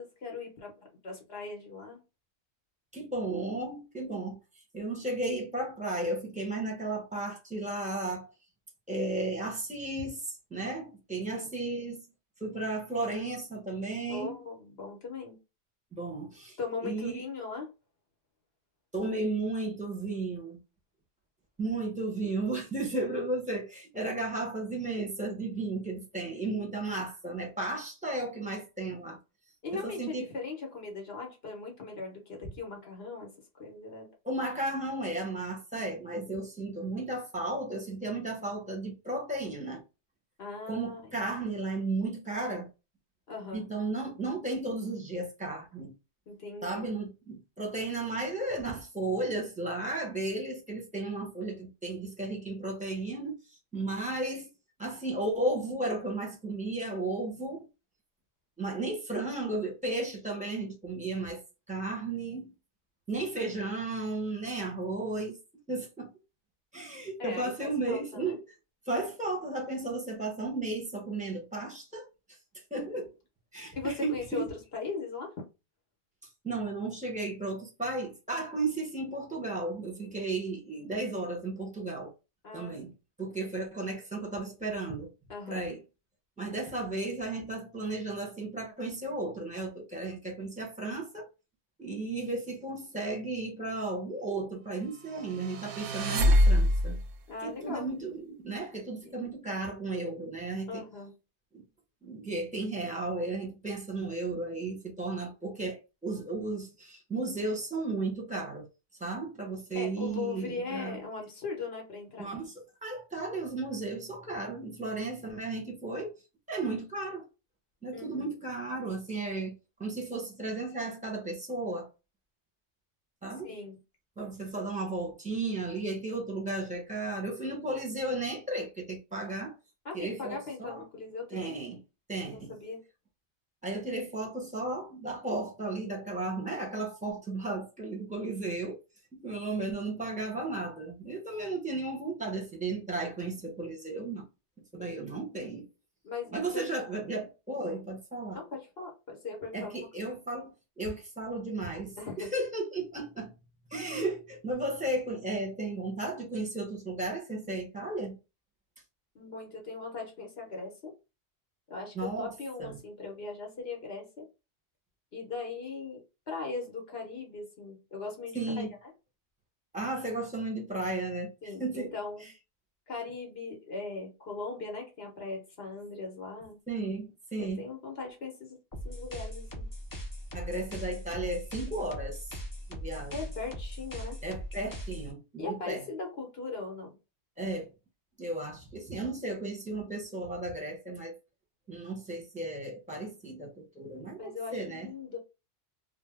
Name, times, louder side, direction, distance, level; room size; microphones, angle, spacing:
voice 1, 0.0-2.0 11.3-11.5 14.1-15.4 16.6-17.7 29.6-33.3 33.6-34.1 40.4-41.1 43.3-43.7 46.3-46.8 67.2-68.4 73.7-75.5 82.4-82.8 85.3-85.7 97.3-97.9 100.7-101.1 109.7-112.3 117.9-118.3 123.4-123.8 129.8-131.6 132.3-132.8 144.8-144.9 146.0-147.0 148.3-149.9 152.0-152.3 159.1-160.9 161.7-164.3 165.1-168.9 171.4-172.3 172.9-176.6 177.4-178.6 178.8-179.7 183.1-184.2 185.4-187.0 194.2-195.2, left 4 dB, 65° left, 1.1 m, -39 dB
voice 2, 2.9-4.4 4.7-8.3 8.9-10.2 10.5-12.0 12.4-14.4 15.9-17.2 18.9-20.6 21.6-29.2 29.7-30.3 34.2-39.8 40.7-42.7 43.5-45.9 46.6-53.4 53.7-54.5 54.8-57.7 58.6-61.4 61.7-62.5 63.1-65.4 65.7-66.1 66.7-68.5 68.9-72.1 72.7-73.1 73.5-74.5 76.4-82.1 82.5-82.9 83.2-85.1 85.5-85.8 86.4-91.3 91.8-97.0 97.4-100.8 101.5-101.6 102.0-108.7 109.0-110.9 112.2-112.5 112.8-116.1 116.5-117.3 117.8-119.5 119.8-121.9 123.2-123.5 124.2-129.5 129.9-130.8 131.3-131.8 132.1-132.5 133.6-138.8 139.1-144.3 144.7-145.7 146.3-148.4 149.5-150.5 150.8-153.3 153.7-158.1 161.9-162.3 162.6-162.7 168.3-168.7 169.7-171.3 171.6-171.9 176.7-177.6 180.3-182.3 182.7-183.2 184.2-185.8 187.4-187.7 188.2-191.1 191.7-194.9, right 2 dB, 10° right, 0.8 m, -34 dB
sound 1, 95.3-97.1, equal, 60° right, 0.7 m, -24 dB
sound 2, 178.7-185.1, equal, 25° left, 0.5 m, -40 dB
2.8 x 2.0 x 3.4 m
omnidirectional pair, 1.2 m